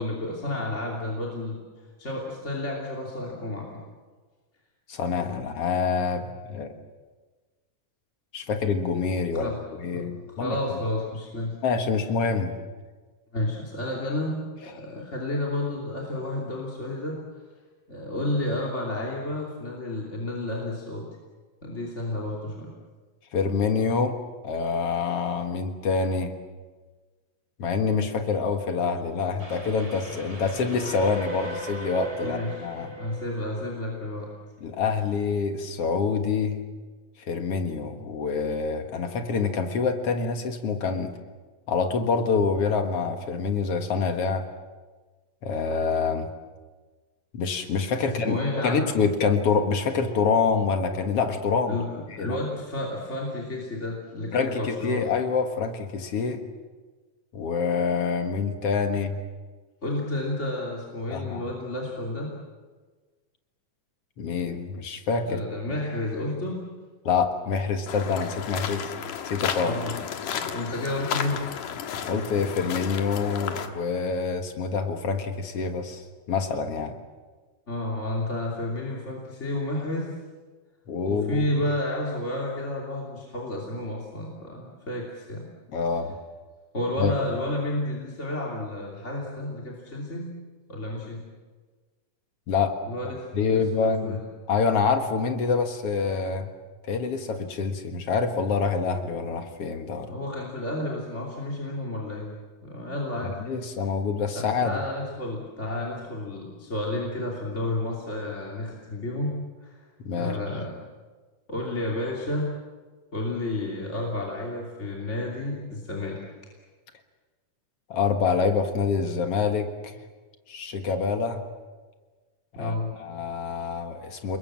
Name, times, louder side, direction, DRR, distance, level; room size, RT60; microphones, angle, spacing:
voice 1, 0.0-1.6 2.0-3.7 9.3-9.6 9.9-10.1 10.3-11.6 13.3-17.2 17.9-21.1 21.6-22.7 32.2-34.3 48.0-48.9 51.7-55.0 58.9-59.0 59.8-62.3 65.2-66.6 69.6-70.0 70.3-71.4 77.7-80.1 81.0-85.4 86.7-90.3 90.7-91.2 92.8-94.2 100.1-102.3 102.6-103.4 104.3-109.3 109.6-109.8 110.2-110.7 111.5-112.5 113.1-116.2 122.5-122.9, left 1 dB, 20° left, -3 dB, 2.9 m, -31 dB
voice 2, 4.9-6.8 8.3-9.5 9.8-10.6 11.6-12.6 23.3-24.1 24.4-26.3 27.6-32.9 34.6-36.6 37.2-41.1 41.7-44.5 45.4-46.3 47.3-51.8 52.2-52.4 54.3-56.4 57.3-59.2 61.1-61.5 64.2-65.4 67.0-68.9 69.2-69.8 72.0-76.9 80.9-81.5 85.7-86.1 87.0-87.1 92.5-92.8 93.3-94.2 94.5-96.5 96.9-100.1 103.4-104.8 110.1-110.4 117.9-120.0 120.5-121.4 122.6-124.4, left 5 dB, 50° left, 6 dB, 2.2 m, -26 dB
Train, 29.4-34.7, right 2 dB, 10° right, 2.4 m, -38 dB
sound 1, 67.9-73.7, left 8 dB, 75° left, 3.0 m, -33 dB
30.0 x 21.0 x 7.6 m, 1.4 s
omnidirectional pair, 3.8 m